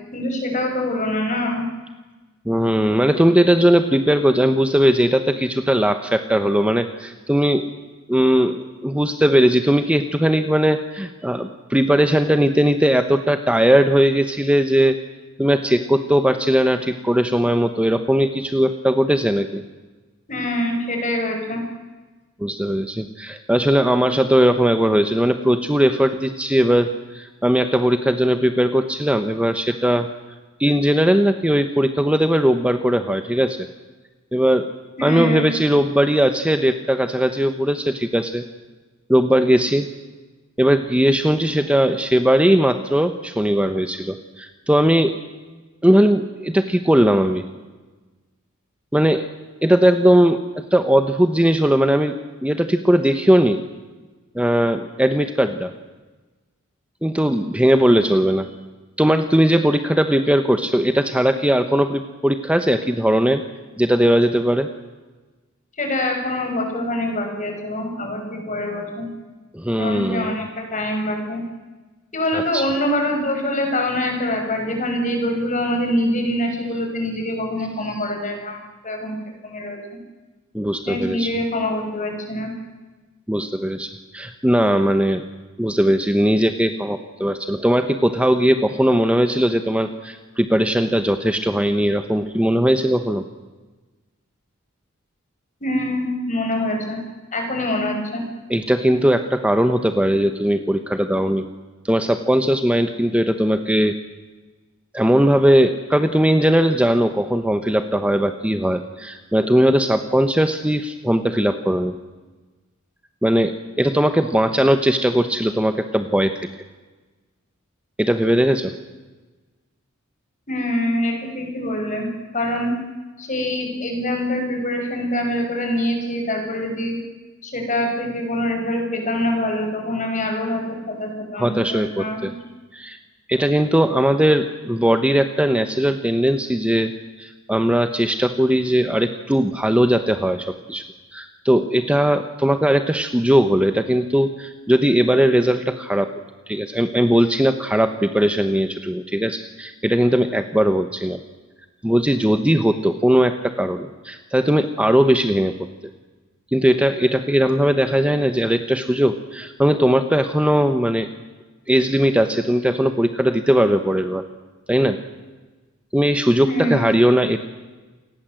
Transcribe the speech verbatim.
কিন্তু সেটাও তো হলো না না। হুম মানে তুমি তো এটার জন্য প্রিপেয়ার করছো, আমি বুঝতে পেরেছি। এটা তো কিছুটা লাক ফ্যাক্টর হলো, মানে তুমি উম বুঝতে পেরেছি তুমি কি একটুখানি মানে প্রিপারেশনটা নিতে নিতে এতটা টায়ার্ড হয়ে গেছিলে যে তুমি আর চেক করতেও পারছিলে না ঠিক করে সময় মতো, এরকমই কিছু একটা ঘটেছে নাকি? হুম, সেটাই হয়েছে। বুঝতে পেরেছি। আসলে আমার সাথেও এরকম একবার হয়েছিল, মানে প্রচুর এফর্ট দিচ্ছি এবার। আমি একটা পরীক্ষার জন্য প্রিপেয়ার করছিলাম, এবার সেটা ইন জেনারেল নাকি ওই পরীক্ষাগুলো দেখবে রোববার করে হয়, ঠিক আছে। এবার আমিও হুম। ভেবেছি রোববারই আছে, ডেটটা কাছাকাছিও পড়েছে, ঠিক আছে। রোববার গেছি, এবার গিয়ে শুনছি সেটা সেবারই মাত্র শনিবার হয়েছিল। তো আমি আমি ভাবলাম এটা কি করলাম আমি, মানে এটা তো একদম একটা অদ্ভুত জিনিস হলো। মানে আমি ইয়েটা ঠিক করে দেখিও নি, অ্যাডমিট কার্ডটা, কিন্তু ভেঙে পড়লে চলবে না। তোমার তুমি যে পরীক্ষাটা প্রিপেয়ার করছো এটা ছাড়া কি আর কোনো প্রি- পরীক্ষা আছে একই ধরনের যেটা দেওয়া যেতে পারে? সেটা এখনো বছর খানেক বাকি আছে গো, আবার কি পরের বছর, হুম। অবশ্যই অনেকটা টাইম বাকি। কি বলতো, আচ্ছা। অন্য কারোর দোষ হলে তাও না একটা ব্যাপার, যেখানে যেই দোষগুলো আমাদের নিজেরই না সেগুলোতে নিজেকে কখনো ক্ষমা করা যায় না। আমার তো এখন সেরকমই রয়েছে, বুঝতে আমি পেরেছি। নিজেকে ক্ষমা করতে পারছি না। বুঝতে পেরেছি। না মানে বুঝতে পেরেছি নিজেকে ক্ষমা করতে পারছো না। তোমার কি কোথাও গিয়ে কখনো মনে হয়েছিল যে তোমার প্রিপারেশনটা যথেষ্ট হয়নি, এরকম কি মনে হয়েছে কখনো? হুম, মনে হয়েছে, এখনই মনে হচ্ছে। এইটা কিন্তু একটা কারণ হতে পারে যে তুমি পরীক্ষাটা দাওনি। তোমার সাবকনসিয়াস মাইন্ড কিন্তু এটা তোমাকে এমন ভাবে, কারণ কি তুমি ইন জেনারেল জানো কখন ফর্ম ফিল আপটা হয় বা কি হয়, মানে তুমি হয়তো সাবকনসিয়াসলি ফর্মটা ফিল আপ করোনি। মানে এটা তোমাকে বাঁচানোর চেষ্টা করছিল তোমাকে একটা ভয় থেকে, এটা ভেবে দেখেছো? হুম, এটা ঠিকই বললে। কারণ সেই এক্সামটার প্রিপারেশনটা আমি যতটা নিয়েছি, তারপরে যদি সেটা থেকে কোনো রেজাল্ট পেতাম না ভালো, তখন আমি আরো হয়তো হতাশ হতাম হতাশ যে হয়ে না। পড়তে। এটা কিন্তু আমাদের বডির একটা ন্যাচারাল টেন্ডেন্সি যে আমরা চেষ্টা করি যে আরেকটু ভালো যাতে হয় সবকিছু। তো এটা তোমাকে আরেকটা সুযোগ হলো এটা কিন্তু। যদি এবারের রেজাল্টটা খারাপ হতো, ঠিক আছে, আমি আমি বলছি না খারাপ প্রিপারেশন নিয়েছো তুমি, ঠিক আছে, এটা কিন্তু আমি একবারও বলছি না। বলছি যদি হতো কোনো একটা কারণে, তাহলে তুমি আরো বেশি ভেঙে পড়তে। কিন্তু এটা এটাকে এরম ভাবে দেখা যায় না যে আরেকটা সুযোগ, মানে তোমার তো এখনো মানে এজ লিমিট আছে, তুমি তো এখনো পরীক্ষাটা দিতে পারবে পরের বার, তাই না? তুমি এই সুযোগটাকে হুম। হারিও না।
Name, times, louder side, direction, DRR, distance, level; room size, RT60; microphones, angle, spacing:
voice 1, 0.1-1.7 20.3-21.6 35.0-35.5 65.8-69.1 69.8-71.4 72.1-79.8 80.8-82.5 95.6-97.0 97.3-98.2 120.5-122.8 123.2-127.0 127.4-132.3 166.4-167.0, left 1 dB, 35° left, 3 dB, 6.4 m, -24 dB
voice 2, 2.5-7.7 8.1-15.0 15.4-19.6 22.4-30.1 30.6-33.7 34.3-34.7 35.0-38.4 39.1-39.9 40.6-45.1 45.8-47.4 48.9-49.3 49.6-50.4 50.7-52.2 52.4-53.6 54.3-55.7 57.0-58.5 59.0-63.4 63.8-64.7 69.5-70.3 72.3-72.6 80.5-81.3 83.3-85.2 85.6-93.2 98.5-101.4 101.8-103.9 104.9-111.9 113.2-116.5 118.0-118.7 131.4-132.3 132.7-133.0 133.3-136.9 137.2-140.8 141.1-146.1 146.5-151.2 151.8-155.5 156.5-161.1 161.7-164.2 164.7-165.0 165.9-167.4, equal, 5° right, 8 dB, 1.0 m, -19 dB
28.0 x 19.0 x 7.8 m, 1.2 s
head